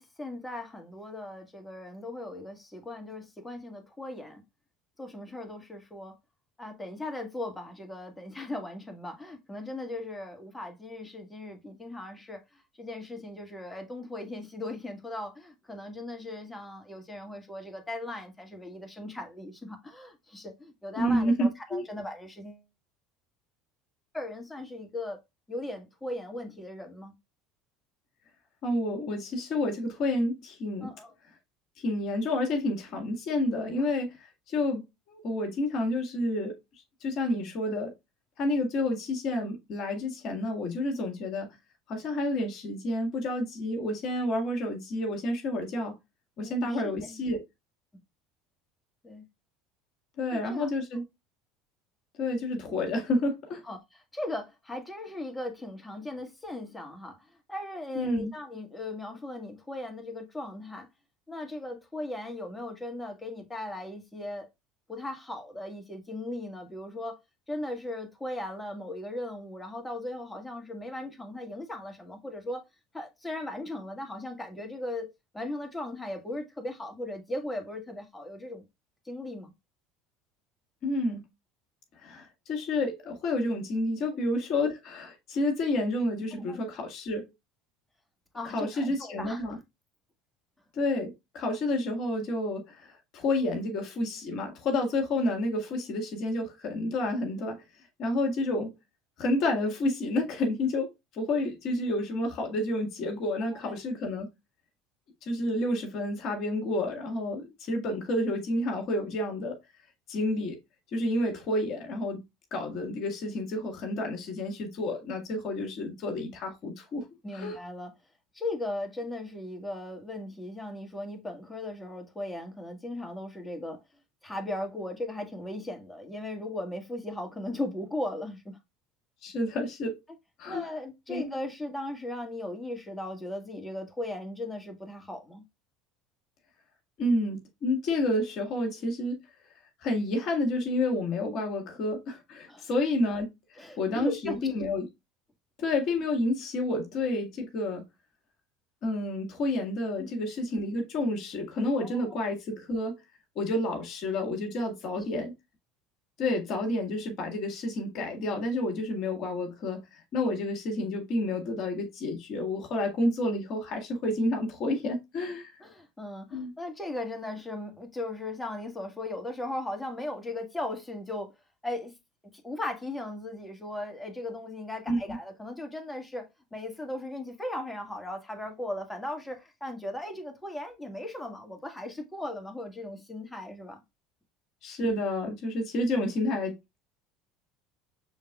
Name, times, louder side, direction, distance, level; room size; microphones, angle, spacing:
voice 1, 0.0-4.4 5.0-6.2 6.6-22.7 24.1-25.2 25.5-27.1 30.8-31.1 46.4-47.1 49.0-49.3 50.3-50.7 53.6-60.9 61.3-64.5 64.9-67.2 67.5-72.6 72.9-78.6 79.1-79.5 84.1-84.2 86.3-86.6 88.3-89.4 103.6-103.8 117.2-117.9 118.3-123.8 124.2-128.6 130.5-135.4 142.5-142.7 143.6-144.5 150.0-150.1 151.8-152.2 154.9-155.0 165.6-171.3 171.6-171.9 172.4-183.8, left 1 dB, 10° left, 1.8 m, -38 dB
voice 2, 21.0-21.8 28.6-30.9 31.8-34.2 34.5-36.6 37.0-37.9 38.4-41.5 41.9-45.9 46.4-47.4 50.2-51.0 52.2-53.6 57.9-58.3 80.8-81.2 82.0-87.3 88.4-89.6 90.7-92.9 93.1-97.6 98.0-98.7 99.2-100.9 101.1-104.3 105.2-109.6 110.1-110.6 110.9-112.2 112.5-117.0 117.3-117.6 129.2-130.0 130.4-130.6 131.1-131.3 137.0-139.2 139.8-143.3 143.8-144.9 145.6-147.8 148.8-153.0 153.3-155.3 156.2-159.8 160.1-165.5 166.3-166.5 174.9-175.2 184.6-186.8, left 1 dB, 55° left, 1.6 m, -30 dB
6.4 x 3.7 x 2.3 m
hypercardioid pair, 70°, 0 cm